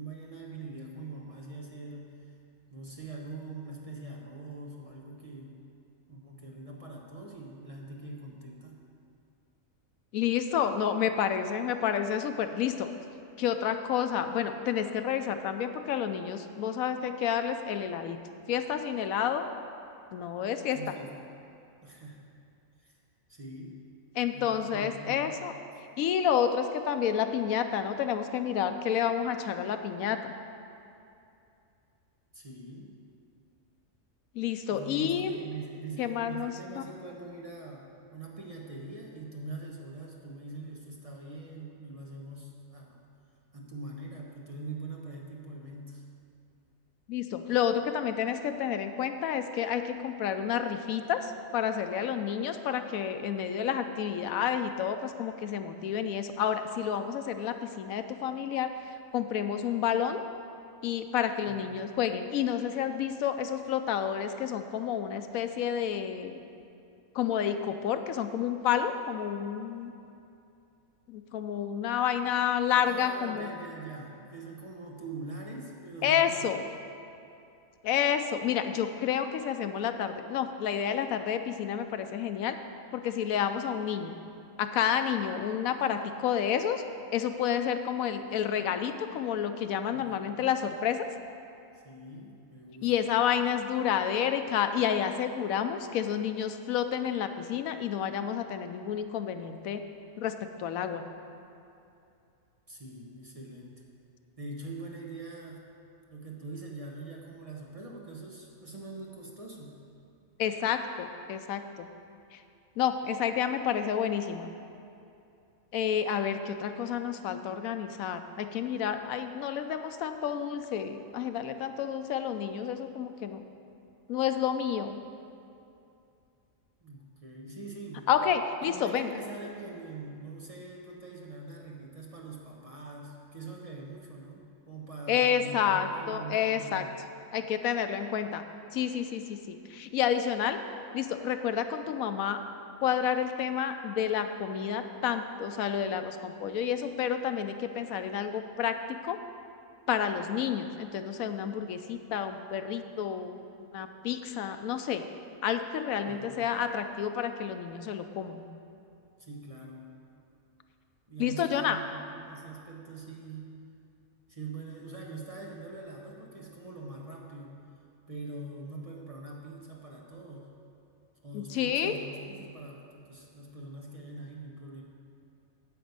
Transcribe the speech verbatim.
vayan a vivir con mamá y hacer, no sé, algo, una especie de arroz o algo que, como que rinda para todos y la gente quede contenta. Listo, no, me parece, me parece súper listo. ¿Qué otra cosa? Bueno, tenés que revisar también porque a los niños, vos sabes que hay que darles el heladito. Fiesta sin helado no es fiesta. Sí, Entonces, entonces, eso. Y lo otro es que también la piñata, ¿no? Tenemos que mirar qué le vamos a echar a la piñata. sí. Listo. Podemos, ni, ¿Y qué si- más ni nos siquiera se fa- podemos ir a una piñatería y tú me asesoras, tú me dices esto está bien y lo hacemos a, a tu manera, porque tú eres muy buena para ese tipo de eventos. Listo. Lo otro que también tienes que tener en cuenta es que hay que comprar unas rifitas para hacerle a los niños para que en medio de las actividades y todo, pues como que se motiven y eso. Ahora, si lo vamos a hacer en la piscina de tu familiar, compremos un balón y para que los niños jueguen. Y no sé si has visto esos flotadores que son como una especie de, como de icopor, que son como un palo, como un, como una vaina larga, Ah, ya, como ya, ya, que son como tubulares, pero son eso. como, Eso, mira, yo creo que si hacemos la tarde, no, la idea de la tarde de piscina me parece genial, porque si le damos a un niño, a cada niño un aparatico de esos, eso puede ser como el, el regalito, como lo que llaman normalmente las sorpresas, sí, me y gusta. esa vaina es duradera y, ca- y ahí aseguramos que esos niños floten en la piscina y no vayamos a tener ningún inconveniente respecto al agua. Sí, excelente. De hecho, es buena idea lo que tú dices, ya no ya como la sorpresa, porque eso, es, eso no es muy costoso. Exacto, exacto. No, esa idea me parece buenísima. Eh, a ver, ¿qué otra cosa nos falta organizar? Hay que mirar, ay, no les demos tanto dulce, ay, darle tanto dulce a los niños, eso como que no, no es lo mío. Ok, sí, Ah, ok, sí. listo, Puede ven. pensar en, en- en, no sé, pronto adicionar unas reglitas para los papás, que eso se ve mucho, ¿no? Como para incentivar a que le Exacto, compren a los exacto. hijos. Hay que tenerlo en cuenta. Sí, sí, sí, sí, sí. Y adicional, listo, recuerda con tu mamá cuadrar el tema de la comida, tanto, o sea, lo del arroz con pollo y eso, pero también hay que pensar en algo práctico para los niños. Entonces, no sé, una hamburguesita, un perrito, una pizza, no sé, algo que realmente sea atractivo para que los niños se lo coman. Sí, claro. Digamos ¿Listo, que Jonah? en ese aspecto sí, sí es bueno. O sea, yo estaba diciéndole el arroz porque es como lo más rápido, pero uno puede comprar una pizza para todos, o dos pizzas, o dos Sí. pizzas para pues, las personas que hayan ahí, no hay problema.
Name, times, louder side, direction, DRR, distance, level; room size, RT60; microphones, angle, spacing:
voice 1, 0.0-2.4 2.7-5.6 6.1-8.8 20.7-21.3 21.8-22.2 22.8-23.0 23.3-23.8 24.3-25.3 32.3-32.9 34.7-43.0 43.5-46.0 61.5-61.8 72.8-76.5 89.9-90.4 91.7-92.9 102.7-103.8 104.4-105.6 106.1-109.8 126.8-128.1 128.6-137.0 156.1-156.4 159.2-159.9 161.1-163.6 164.3-167.6 168.1-170.5 171.2-174.8, right 2 dB, 30° right, -2 dB, 0.9 m, -43 dB
voice 2, 10.1-12.9 13.4-18.2 18.5-19.5 20.1-20.8 24.2-25.5 26.0-30.3 34.4-35.4 36.0-36.8 47.1-58.7 59.1-60.2 60.8-66.4 67.1-69.9 71.1-73.5 76.0-76.6 77.8-82.6 82.9-84.1 84.6-86.8 87.1-91.0 92.8-99.8 100.2-100.3 100.6-101.0 110.4-111.9 112.8-114.5 115.7-123.4 124.1-125.0 128.1-129.1 135.1-136.8 137.3-138.4 138.7-140.6 140.9-142.4 142.8-148.8 149.1-149.2 149.9-153.4 153.7-155.0 155.4-158.5 161.2-161.8 171.3-171.9, left 9 dB, 85° left, 8 dB, 1.0 m, -30 dB
9.3 x 5.1 x 8.0 m, 2.6 s
omnidirectional pair, 1.4 m